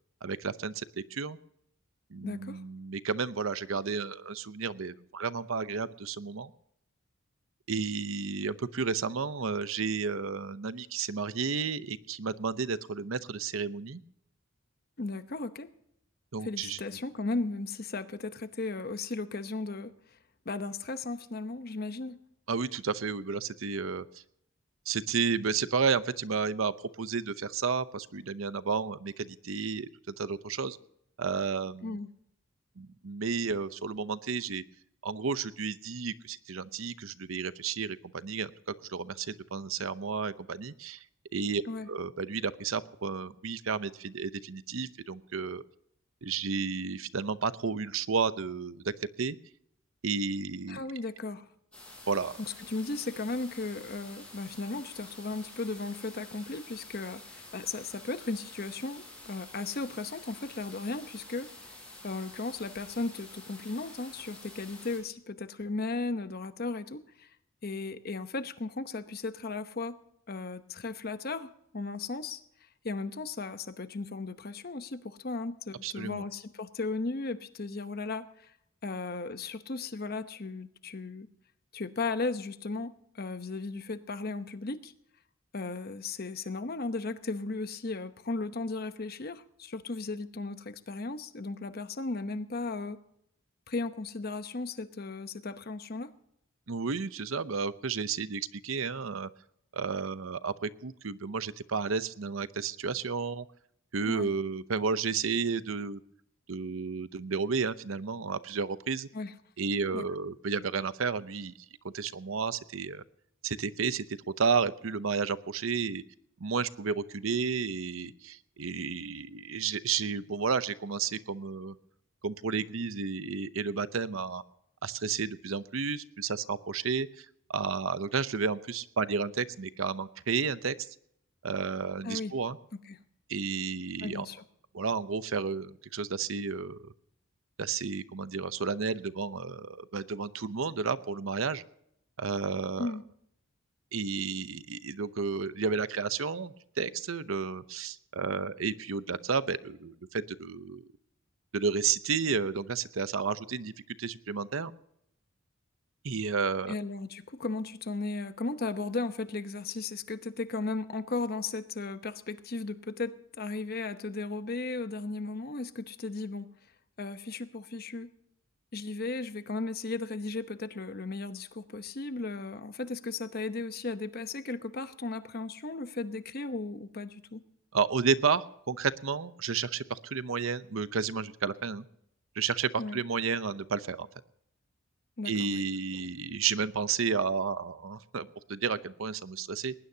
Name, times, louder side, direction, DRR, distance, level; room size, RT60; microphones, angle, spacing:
voice 1, 0.2-1.4 2.1-6.5 7.7-14.0 16.3-16.8 22.5-24.2 24.9-29.9 30.2-30.8 31.2-32.0 32.8-34.6 35.0-38.5 38.9-41.0 41.3-41.6 41.9-45.6 46.2-48.9 49.2-49.4 50.0-50.8 52.1-52.4 75.8-76.2 96.7-99.3 99.7-103.5 103.9-106.0 106.5-109.1 109.6-111.5 111.9-113.0 113.4-116.0 116.4-121.7 122.2-124.4 124.8-130.7 131.4-132.6 133.3-134.3 134.7-136.9 137.6-141.6 142.2-142.9 143.9-150.9 151.5-154.7 156.0-156.7 177.7-181.8 182.4-184.1 185.2-189.7, right 5 dB, 85° right, 14 dB, 0.8 m, -32 dB
voice 2, 2.2-2.6 15.0-15.7 16.4-19.9 20.4-22.2 31.8-32.1 41.6-41.9 50.7-51.5 52.4-61.7 62.0-67.3 67.6-70.0 70.3-72.4 72.8-78.5 78.8-81.3 81.7-84.9 85.5-93.0 93.7-96.1 104.0-104.3 109.1-109.3 109.9-110.0 132.0-132.3 132.7-133.0 134.0-134.4 142.8-143.0 156.7-166.5 167.0-168.1 168.7-177.4 182.8-183.0 185.2-185.6, left 3 dB, 50° left, 11 dB, 0.9 m, -36 dB
sound 1, 51.7-65.0, left 2 dB, 5° left, 5.9 m, -49 dB
19.5 x 19.0 x 2.8 m, 0.73 s
head